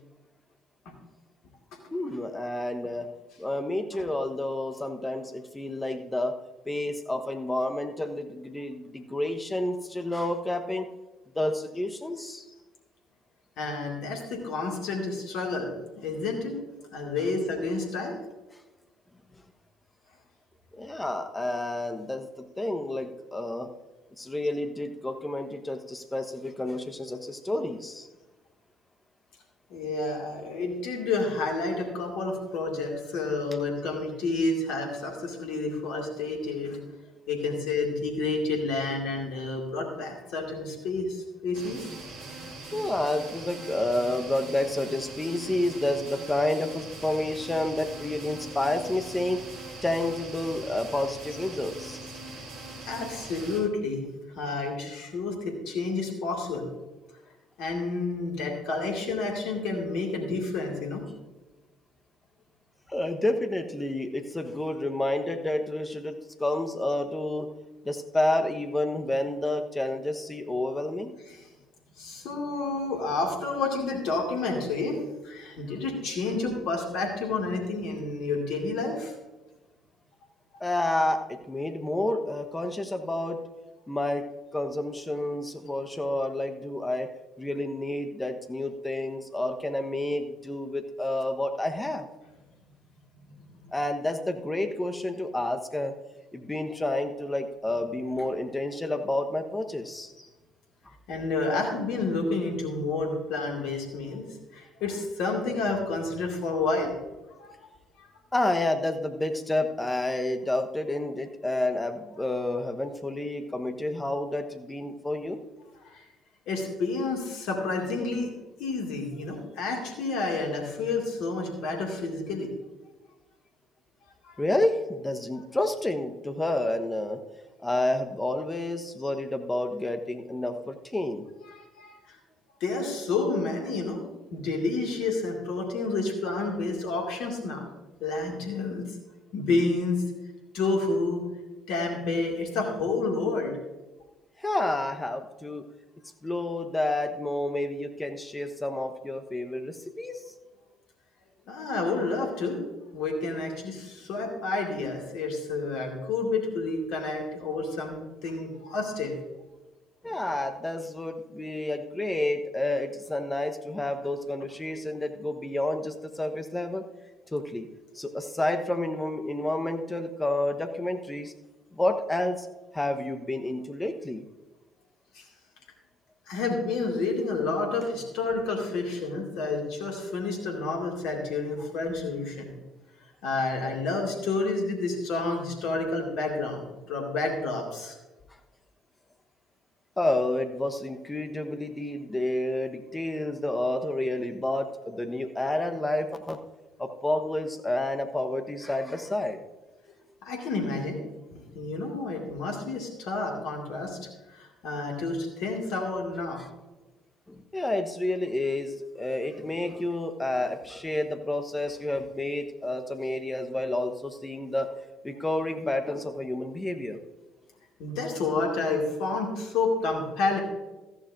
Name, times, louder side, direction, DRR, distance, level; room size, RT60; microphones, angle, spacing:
voice 1, 1.9-3.1 3.4-10.9 11.3-12.4 20.7-23.7 24.2-28.1 42.7-49.5 49.8-52.0 62.9-67.5 67.8-71.1 80.6-83.5 83.9-92.0 93.7-96.0 96.3-100.1 100.8-100.9 108.3-115.4 124.4-127.2 127.6-131.3 144.4-145.7 146.2-150.2 160.0-166.9 167.3-167.7 167.9-171.3 171.7-172.5 172.7-174.2 190.0-196.4 196.8-199.4 207.3-217.0, left 1 dB, 15° left, 7 dB, 1.2 m, -30 dB
voice 2, 13.6-16.6 16.9-18.1 29.7-36.8 37.3-41.9 52.9-54.1 54.3-56.7 57.6-61.0 71.3-71.4 72.0-75.0 75.2-79.1 93.3-93.6 100.2-100.3 101.1-104.3 104.5-106.9 107.4-107.5 108.0-108.1 115.8-116.0 116.5-118.3 118.6-122.5 124.2-124.4 125.3-125.4 131.5-132.2 132.6-137.7 138.0-139.0 139.3-140.0 140.5-141.2 141.7-143.6 151.5-152.6 152.9-159.1 175.1-175.2 176.3-182.6 183.2-188.0 200.2-201.0 201.3-206.4 217.8-220.4, left 3 dB, 65° left, 2 dB, 2.3 m, -30 dB
sound 1, 41.5-53.6, right 2 dB, 65° right, 2.2 m, -42 dB
14.0 x 11.0 x 2.6 m, 1.1 s
figure-of-eight pair, 50°, 0 cm